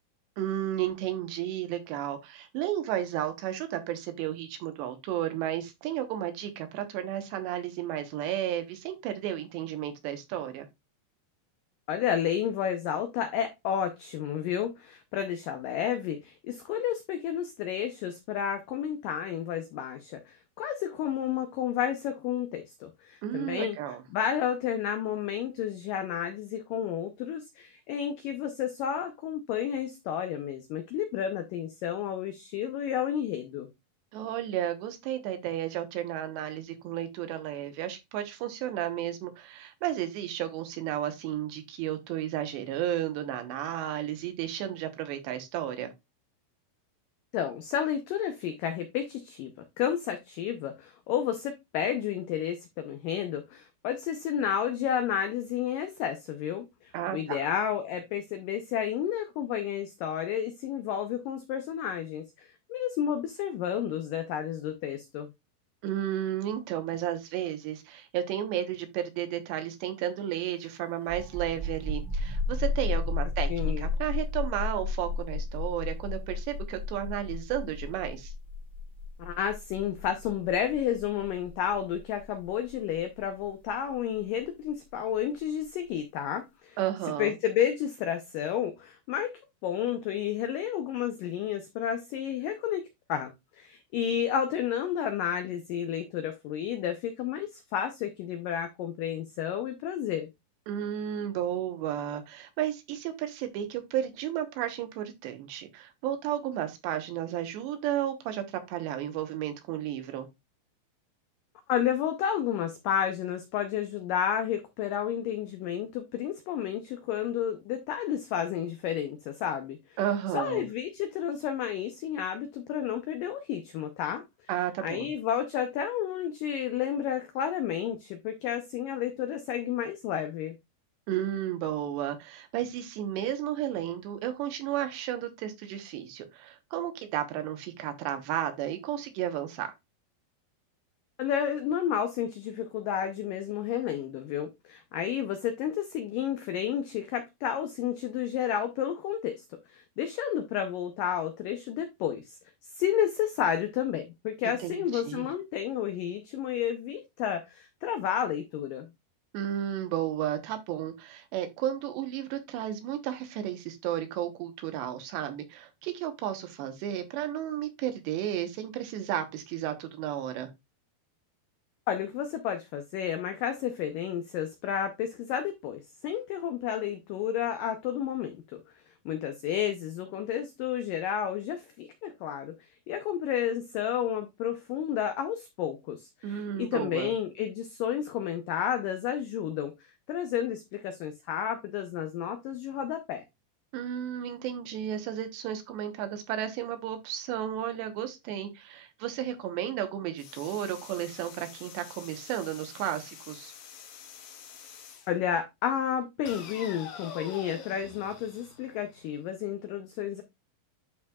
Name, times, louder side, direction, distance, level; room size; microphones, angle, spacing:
voice 1, 0.4-10.7 23.2-24.0 34.1-45.9 56.9-57.5 65.8-78.3 86.8-87.3 100.7-110.3 120.0-120.6 124.5-125.1 131.1-139.7 154.4-155.3 159.3-170.5 186.2-187.1 193.7-203.5, right 11 dB, 80° right, 3.3 m, -33 dB
voice 2, 11.9-23.8 24.1-33.7 47.3-49.5 49.8-65.3 73.5-73.9 79.2-86.8 87.2-89.3 89.6-100.3 111.7-120.0 120.3-124.2 124.8-130.6 141.2-149.4 149.7-152.4 152.7-158.9 171.9-178.6 179.1-182.5 182.9-189.7 190.1-193.2 205.1-210.2, left 9 dB, 85° left, 1.9 m, -31 dB
sound 1, 71.0-84.4, left 3 dB, ahead, 1.5 m, -33 dB
sound 2, 200.2-205.1 206.3-209.2, left 7 dB, 70° left, 1.9 m, -46 dB
11.0 x 4.5 x 2.3 m
omnidirectional pair, 4.9 m